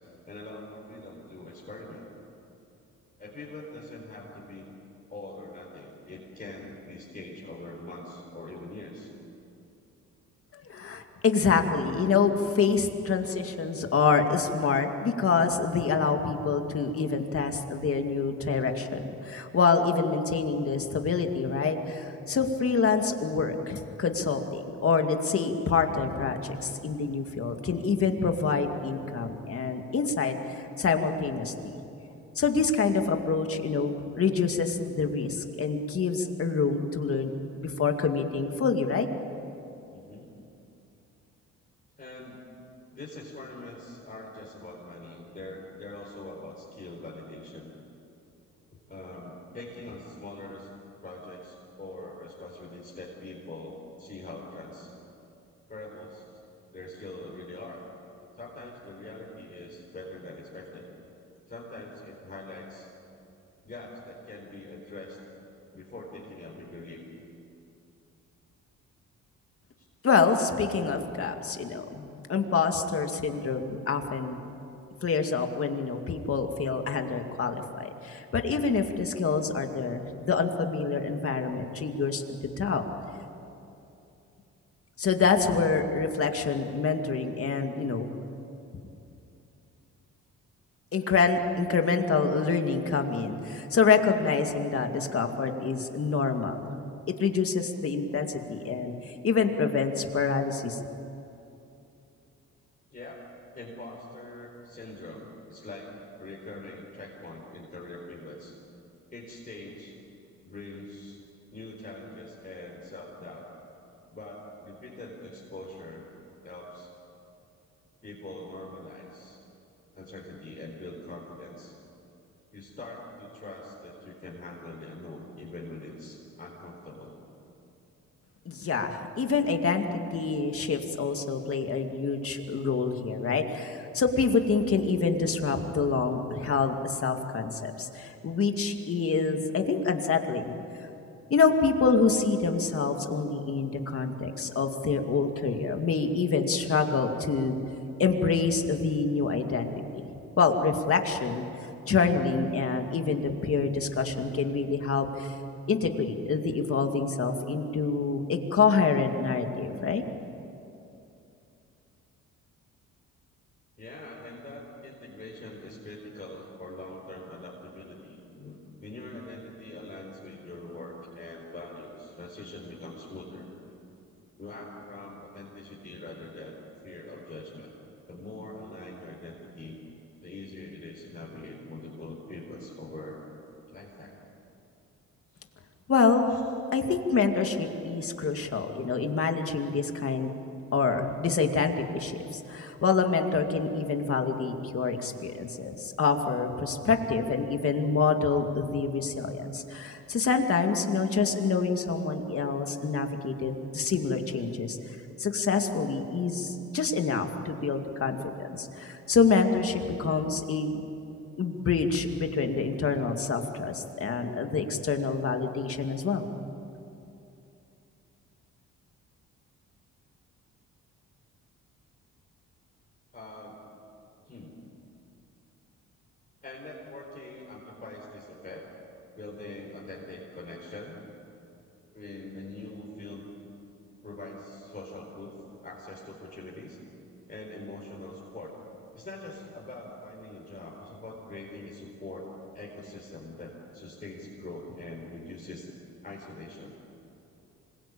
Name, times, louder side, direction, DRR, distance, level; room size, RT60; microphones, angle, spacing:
voice 1, 0.2-2.0 3.2-4.7 5.1-9.1 39.9-40.3 42.0-42.4 42.9-47.7 48.7-50.7 51.0-54.9 55.7-56.4 56.7-57.8 58.3-60.9 61.5-62.9 63.6-65.2 65.7-67.0 69.8-69.9 102.9-103.2 103.5-105.9 106.2-108.6 109.1-109.9 110.4-111.2 111.5-113.5 114.1-116.1 116.4-116.9 118.0-119.4 119.9-121.7 122.5-127.1 163.8-173.7 174.4-177.7 178.1-179.8 180.2-183.2 183.7-184.1 185.3-185.5 186.3-186.4 223.1-223.6 224.2-224.6 226.4-228.7 229.2-231.0 231.9-233.3 234.0-235.3 235.6-236.8 237.3-238.6 238.9-242.3 242.5-245.7 246.0-246.7, left 2 dB, 30° left, -3 dB, 4.5 m, -43 dB
voice 2, 10.5-31.8 32.4-39.1 70.0-74.4 75.0-82.9 85.0-88.1 90.9-96.6 97.2-100.8 128.5-140.6 141.3-147.6 148.0-150.0 150.4-151.5 151.9-155.3 155.7-160.0 185.9-186.3 186.7-190.3 190.7-204.8 205.2-210.8 211.4-216.3, left 5 dB, 50° left, 5 dB, 2.4 m, -27 dB
25.5 x 22.0 x 8.7 m, 2.8 s
cardioid pair, 90°, 30 cm